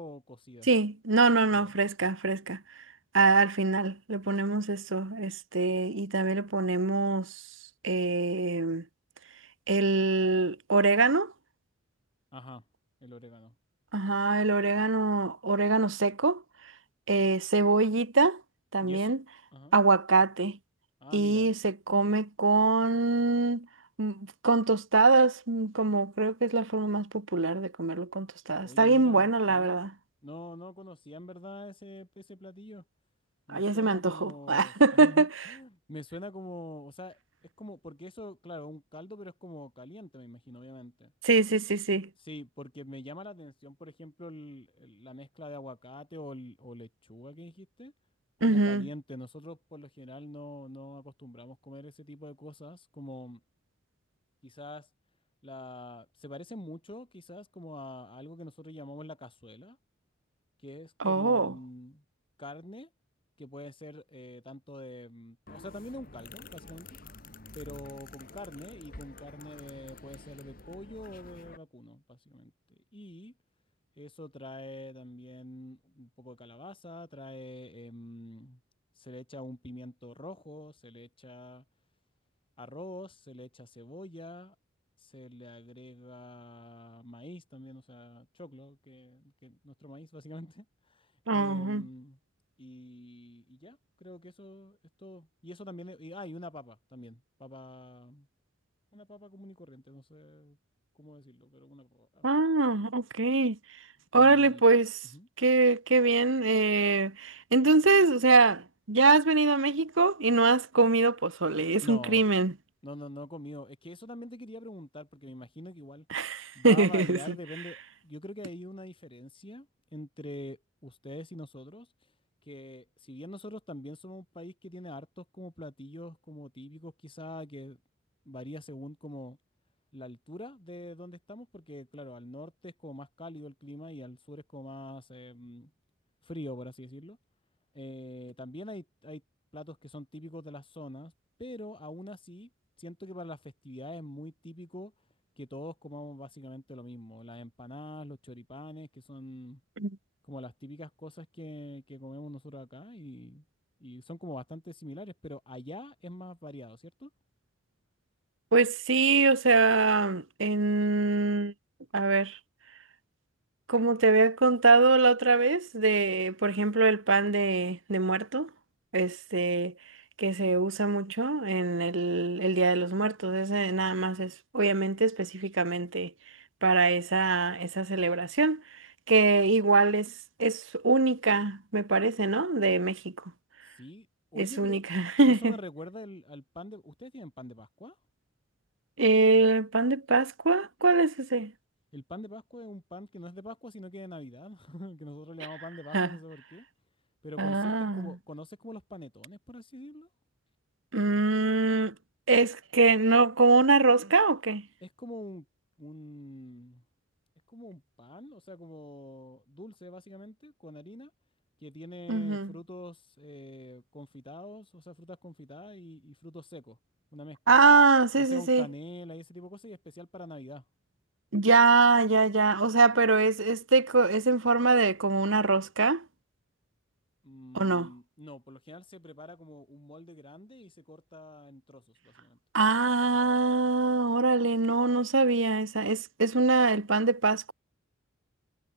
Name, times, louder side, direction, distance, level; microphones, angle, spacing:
voice 1, 0.0-0.7 1.5-1.7 12.3-12.6 13.0-13.5 18.8-19.1 19.5-19.8 21.0-21.6 28.6-29.8 30.2-32.8 33.5-37.2 37.6-41.1 42.2-47.9 48.4-53.4 54.4-54.9 55.4-59.8 60.6-62.0 62.4-62.9 63.4-67.0 67.5-73.3 74.0-78.6 79.0-81.6 82.6-84.5 85.0-92.2 92.6-98.3 98.9-100.6 101.0-102.3 104.1-104.6 105.1-105.3 111.8-112.3 112.8-116.1 116.5-121.9 122.5-127.8 128.2-129.4 129.9-135.7 136.2-137.2 137.7-139.2 139.5-141.1 141.4-142.5 142.8-144.9 145.4-149.6 150.2-153.4 153.8-157.1 183.8-184.1 184.3-184.8 185.3-188.0 191.9-196.7 197.2-200.1 204.8-205.5 205.8-206.8 207.5-211.1 211.6-216.8 217.1-217.6 218.2-220.6 227.2-232.4, left 1 dB, 25° left, 6.7 m, -45 dB
voice 2, 0.7-2.6 3.1-7.3 7.8-8.8 9.7-11.3 13.9-16.4 17.1-18.4 18.7-19.2 19.7-20.6 21.1-23.6 24.0-29.9 33.5-35.5 41.2-42.1 48.4-48.9 61.0-61.5 91.3-91.8 102.2-103.6 104.1-104.9 105.4-112.5 116.1-117.2 149.8-149.9 158.5-161.5 161.9-162.4 163.7-168.5 168.9-169.7 170.2-176.1 176.6-178.6 179.1-180.1 180.4-183.0 184.4-185.5 189.0-191.5 195.9-196.1 197.4-198.1 200.9-201.9 202.3-204.6 212.1-212.5 217.5-218.6 221.3-226.0 227.5-227.9 232.5-237.5, right 3 dB, 70° right, 1.5 m, -24 dB
sound 1, 65.5-71.6, left 3 dB, 45° left, 5.2 m, -49 dB
head